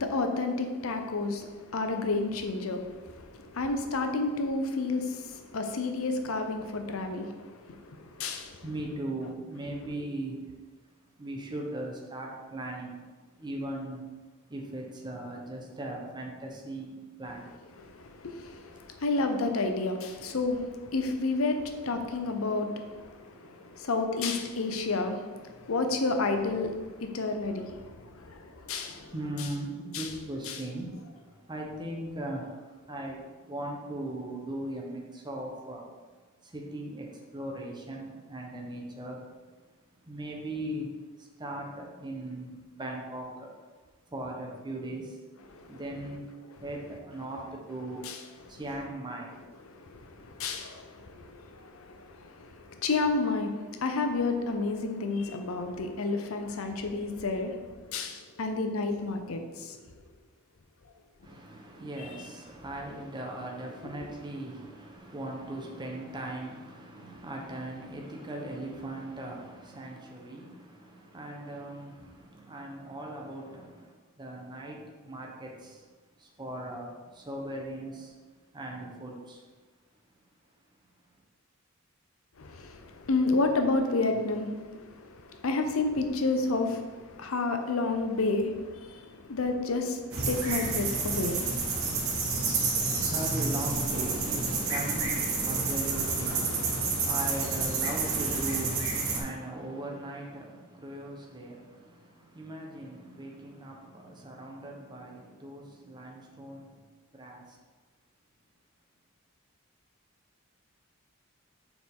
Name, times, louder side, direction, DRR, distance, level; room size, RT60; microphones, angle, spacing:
voice 1, 0.0-8.6 17.8-29.1 29.4-29.5 29.9-30.1 30.5-30.6 32.9-33.0 45.5-45.8 48.0-48.2 48.4-48.6 49.6-59.8 82.4-93.1, left 3 dB, 75° left, 6 dB, 0.7 m, -31 dB
voice 2, 8.6-10.3 11.2-13.0 13.4-14.0 14.5-16.9 17.2-17.4 29.1-30.9 31.5-32.4 32.9-33.2 33.5-35.8 36.5-37.0 37.3-39.2 40.1-40.9 41.4-42.5 42.7-43.5 44.1-45.0 45.7-46.2 46.6-46.8 47.0-47.4 47.7-48.0 48.6-49.3 61.3-70.4 71.1-71.9 72.5-73.7 74.2-75.5 76.4-76.9 77.3-77.9 78.5-79.1 91.7-100.4 100.8-101.6 102.3-103.7 104.2-106.6 107.2-107.4, right 1 dB, 20° right, -1 dB, 0.9 m, -38 dB
sound 1, 90.1-99.2, right 4 dB, 80° right, 1.1 m, -29 dB
6.4 x 4.5 x 3.7 m, 1.3 s
head